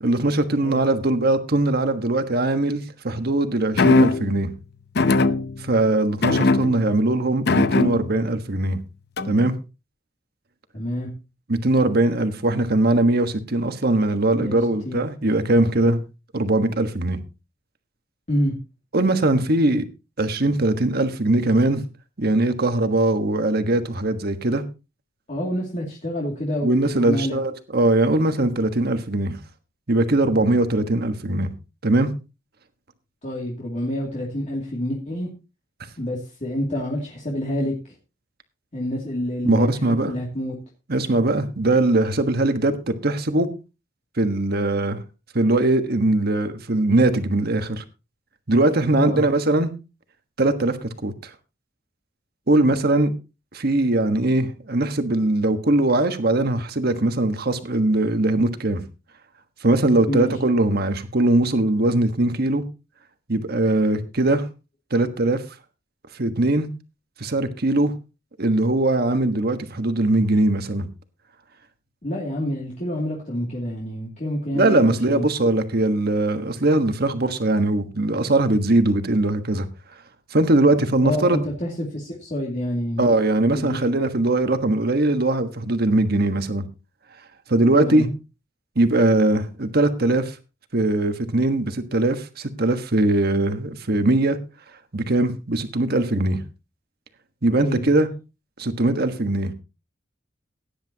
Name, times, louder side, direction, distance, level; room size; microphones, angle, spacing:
voice 1, 0.0-4.5 5.6-8.8 9.2-9.5 11.5-16.0 16.3-17.2 18.9-19.8 20.2-21.8 22.2-24.6 26.6-29.4 29.9-31.5 31.8-32.1 39.4-40.1 40.9-43.5 44.2-45.0 45.3-47.8 48.5-49.7 50.4-51.3 52.5-53.1 53.5-58.8 59.6-62.6 63.3-64.5 64.9-65.4 66.2-66.7 67.2-67.9 68.4-70.9 74.5-79.7 80.3-81.4 83.0-86.6 87.5-88.1 88.7-90.3 90.7-94.4 94.9-96.4 97.4-98.1 98.6-99.5, right 2 dB, 55° right, 1.4 m, -21 dB
sound 1, 3.8-4.4 5.0-5.8 6.2-7.0 7.5-8.2 9.2-9.5, left 3 dB, 60° left, 0.8 m, -20 dB
voice 2, 10.7-11.1 14.4-15.0 18.3-18.5 25.3-27.4 33.2-35.3 36.0-37.9 38.7-40.6 48.9-49.2 60.1-60.4 72.0-75.3 81.0-83.1 83.5-83.9 87.7-88.1 97.6-97.9, equal, 40° left, 2.5 m, -28 dB
17.0 x 10.0 x 2.9 m
head